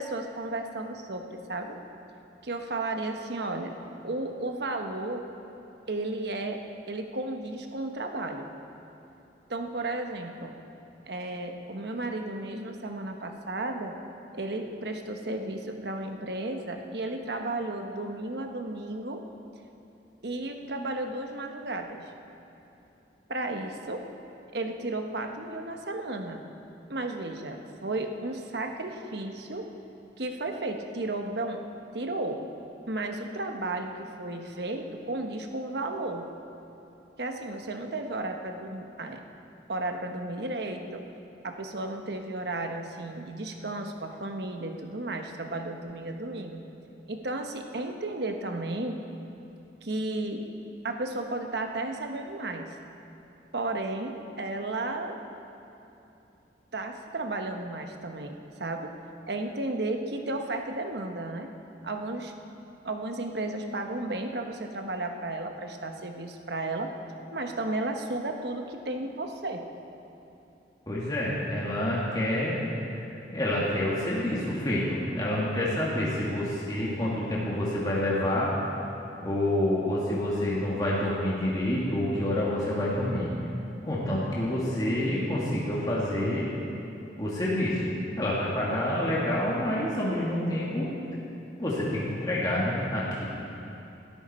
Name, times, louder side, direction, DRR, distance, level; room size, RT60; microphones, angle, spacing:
voice 1, 0.0-1.8 2.4-3.7 4.0-5.2 5.9-6.6 6.9-8.5 9.5-10.6 11.1-13.9 14.3-19.2 20.2-22.0 23.3-24.1 24.5-26.5 26.9-29.7 30.2-31.7 31.9-32.5 32.9-36.3 37.2-39.2 39.7-41.0 41.4-46.6 47.1-49.0 49.8-50.4 50.8-52.7 53.5-55.2 56.7-58.9 59.3-61.5 61.8-62.3 62.8-66.9 67.3-69.6, right 2 dB, 65° right, 4 dB, 1.1 m, -33 dB
voice 2, 70.9-72.5 72.9-78.5 79.2-83.3 83.8-86.5 87.2-87.8 88.2-90.9 91.6-93.3, left 1 dB, 20° left, -7 dB, 2.1 m, -28 dB
19.0 x 13.0 x 4.3 m, 2.9 s
head